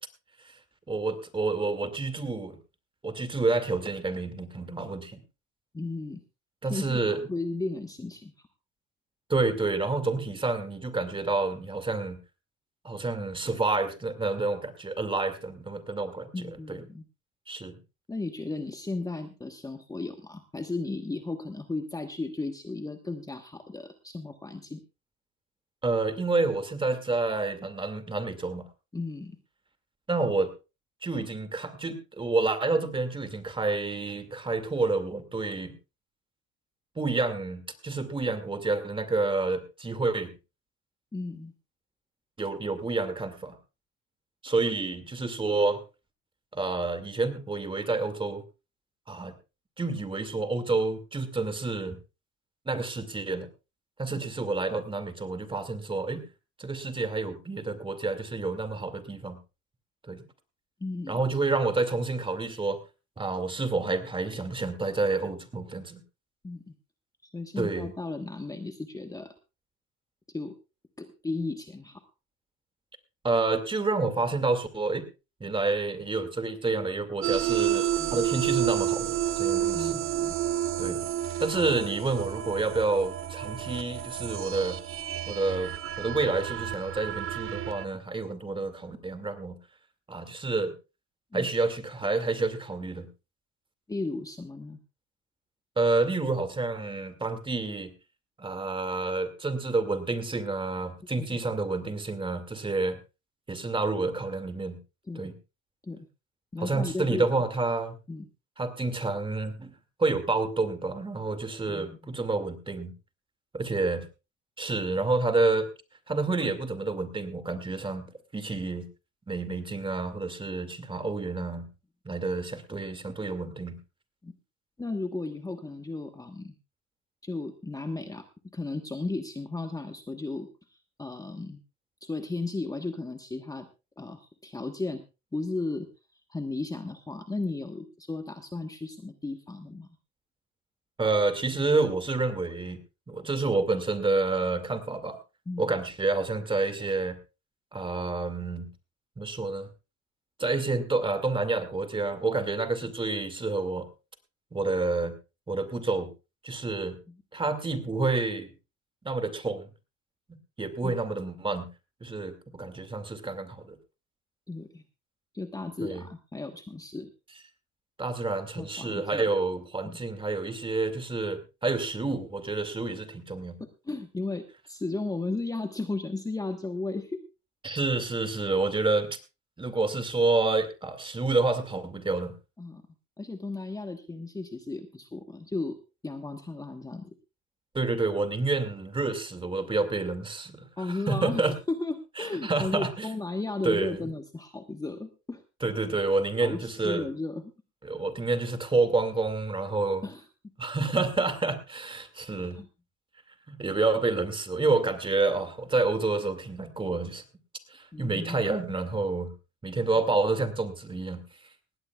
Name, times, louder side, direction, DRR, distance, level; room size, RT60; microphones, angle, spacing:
voice 1, 0.9-2.6 3.0-5.2 6.6-7.2 9.3-12.2 12.8-16.8 17.5-17.8 25.8-28.6 30.1-30.5 31.0-35.7 37.0-40.3 42.4-43.6 44.4-45.8 46.5-48.4 49.1-49.3 49.8-52.0 52.7-53.5 54.0-56.2 56.6-59.4 60.1-60.2 61.1-62.8 63.2-66.0 67.6-67.9 73.2-75.1 75.4-80.1 80.8-81.0 81.4-84.8 85.3-85.7 86.0-89.6 90.1-90.7 91.3-93.1 95.8-97.9 98.4-103.0 103.5-104.8 105.2-105.3 106.6-108.0 108.6-109.7 110.0-112.9 113.5-114.0 114.6-115.7 116.1-118.0 118.3-118.9 119.3-121.7 122.0-123.8 141.0-142.8 143.1-145.2 145.6-147.2 147.7-148.7 149.2-149.7 150.4-153.9 154.5-155.1 155.5-156.1 156.4-157.0 157.3-158.5 159.0-159.7 160.6-161.7 162.0-163.8 165.8-166.1 168.0-173.6 177.6-179.2 179.6-182.3 187.7-191.6 192.2-193.1 193.6-194.0 195.6-197.1 197.8-200.1 200.6-202.6 203.5-207.2 207.7-209.3 209.6-211.2, right 3 dB, 15° right, 9 dB, 2.3 m, -29 dB
voice 2, 5.7-6.2 6.7-8.5 16.3-17.0 18.1-24.8 28.9-29.3 41.1-41.5 54.1-54.2 60.8-61.2 66.4-66.7 67.3-69.3 70.3-70.5 71.0-72.1 78.0-78.2 79.7-80.3 91.3-91.5 93.9-94.8 101.2-101.3 105.1-105.3 105.8-106.0 106.5-107.2 108.1-108.2 111.6-112.2 124.2-124.3 124.8-126.5 127.2-128.2 128.5-131.6 132.0-133.7 134.0-135.0 135.3-135.9 136.3-140.0 145.5-145.7 160.8-161.0 164.5-164.8 165.3-167.1 168.6-169.2 169.8-170.0 173.8-177.2 182.6-182.8 183.2-185.8 186.0-187.1 190.8-195.4 196.4-197.5 200.0-200.2 202.4-202.7 207.9-208.4, left 3 dB, 10° left, 7 dB, 1.2 m, -35 dB
sound 1, 77.2-87.8, right 10 dB, 45° right, 0.8 m, -30 dB
19.0 x 16.5 x 2.4 m, 0.29 s
supercardioid pair, 90°, 29 cm